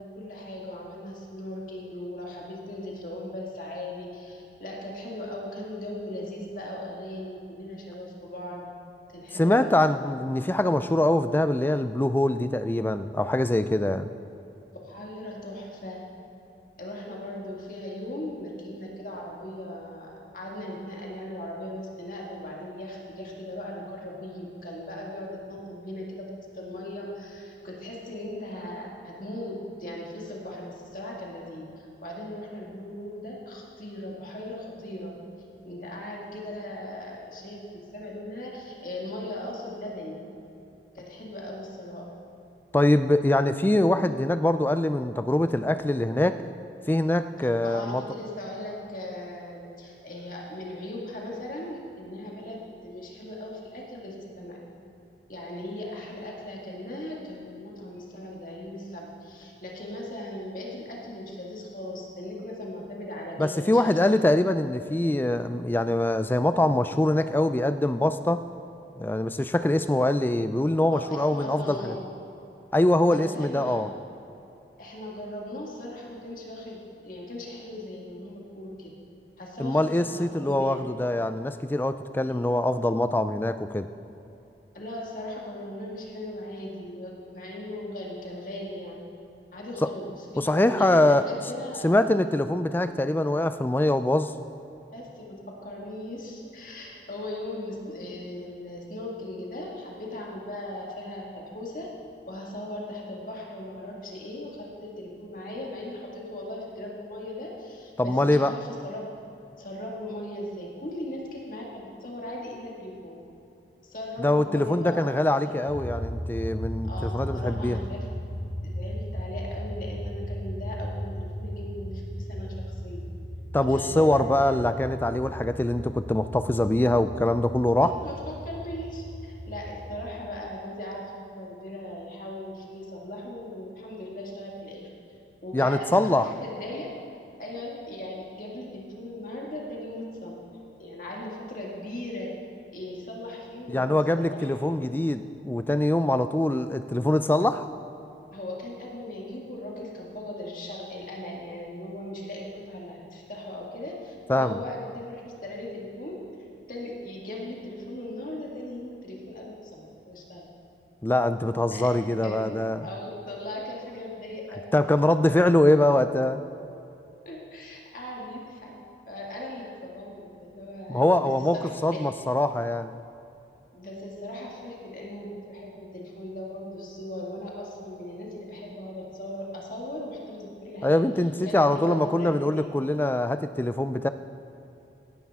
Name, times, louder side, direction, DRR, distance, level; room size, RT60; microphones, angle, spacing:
voice 1, 0.0-8.7 9.1-9.8 14.8-16.0 16.8-35.2 35.6-40.2 40.9-42.1 47.6-54.6 55.3-63.9 70.9-72.0 73.0-73.9 74.8-78.9 79.4-80.9 82.3-82.4 84.7-89.0 89.5-91.9 94.9-101.9 102.3-109.1 109.6-113.2 113.8-115.6 116.8-118.1 118.6-123.1 123.7-124.6 127.8-134.9 135.4-136.9 137.4-140.4 140.8-142.3 142.7-144.5 144.8-145.0 148.3-156.2 156.7-160.4 161.7-164.7 167.3-168.8 169.1-172.0 173.7-181.0 181.4-182.7, left 1 dB, 50° left, -2 dB, 2.0 m, -38 dB
voice 2, 9.3-14.1 42.7-46.4 46.9-48.0 63.4-68.4 69.0-71.9 72.7-73.9 79.6-83.9 90.4-91.2 91.8-94.3 108.0-108.5 114.2-117.8 123.5-127.9 135.5-136.3 143.7-147.7 154.3-154.6 161.0-162.9 164.7-166.4 170.9-173.0 180.8-184.1, left 1 dB, 10° left, 11 dB, 0.3 m, -23 dB
sound 1, 115.7-130.1, equal, 85° left, 1.7 m, -36 dB
16.5 x 10.0 x 3.6 m, 2.9 s
head